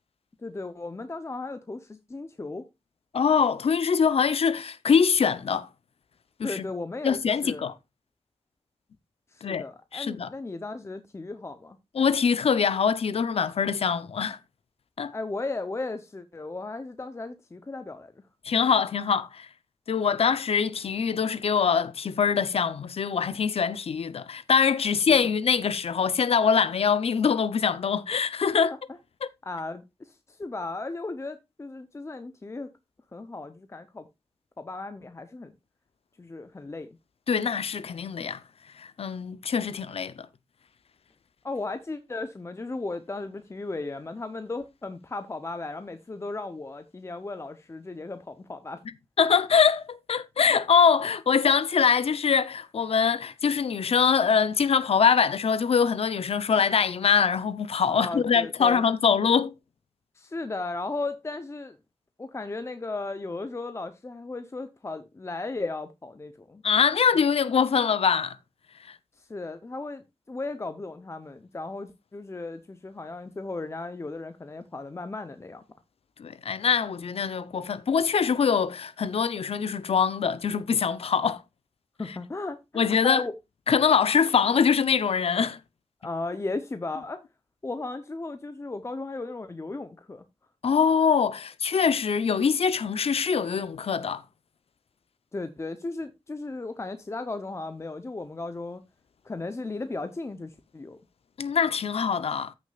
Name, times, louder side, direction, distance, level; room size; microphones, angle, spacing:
voice 1, 0.4-2.7 6.4-7.7 9.3-11.8 15.1-18.1 25.2-25.3 28.5-28.8 29.4-32.7 33.1-34.1 34.6-35.5 36.2-37.0 41.4-48.8 57.9-58.9 60.1-61.8 62.2-66.6 69.2-75.6 82.0-83.3 86.0-87.2 87.6-90.2 95.3-98.8 99.2-101.0, left 3 dB, 25° left, 0.7 m, -36 dB
voice 2, 3.1-5.7 6.4-6.6 7.0-7.7 9.4-9.6 9.9-10.3 11.9-14.4 15.0-15.1 18.4-19.5 19.9-28.7 29.2-29.3 37.3-38.4 38.7-40.3 49.2-59.6 66.6-68.4 68.9-69.0 76.2-81.4 82.8-83.2 83.7-85.6 90.6-94.2 101.4-102.5, left 6 dB, 75° left, 0.7 m, -23 dB
14.0 x 6.3 x 2.4 m
wide cardioid pair, 140°, 10 cm